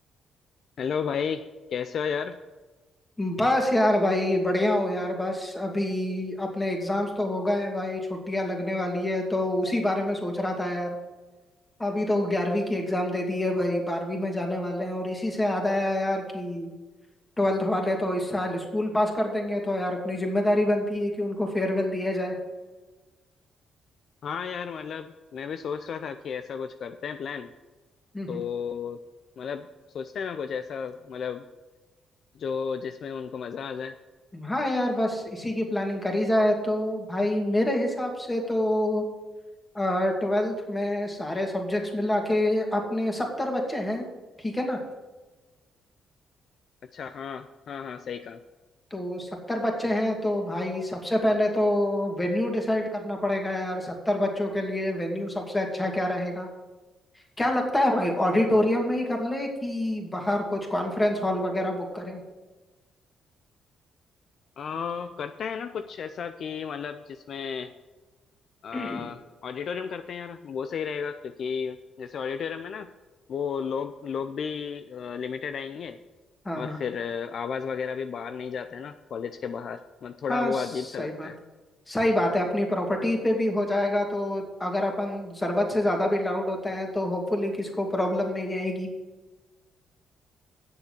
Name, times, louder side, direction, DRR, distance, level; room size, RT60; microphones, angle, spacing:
voice 1, 0.8-2.4 24.2-27.5 28.3-29.0 29.4-29.7 29.9-31.4 32.4-33.9 46.9-48.4 64.6-67.7 68.6-72.9 73.3-76.0 76.5-81.3, left 6 dB, 60° left, 9 dB, 0.5 m, -33 dB
voice 2, 3.2-11.0 11.8-16.7 17.4-22.4 28.1-28.4 34.3-39.0 39.7-44.1 44.4-44.8 48.9-56.5 57.4-62.2 68.7-69.0 76.4-76.8 80.3-80.7 81.0-81.3 81.9-88.9, left 1 dB, 15° left, 1 dB, 2.4 m, -26 dB
8.3 x 6.7 x 8.1 m, 1.2 s
cardioid pair, 90°, 0 cm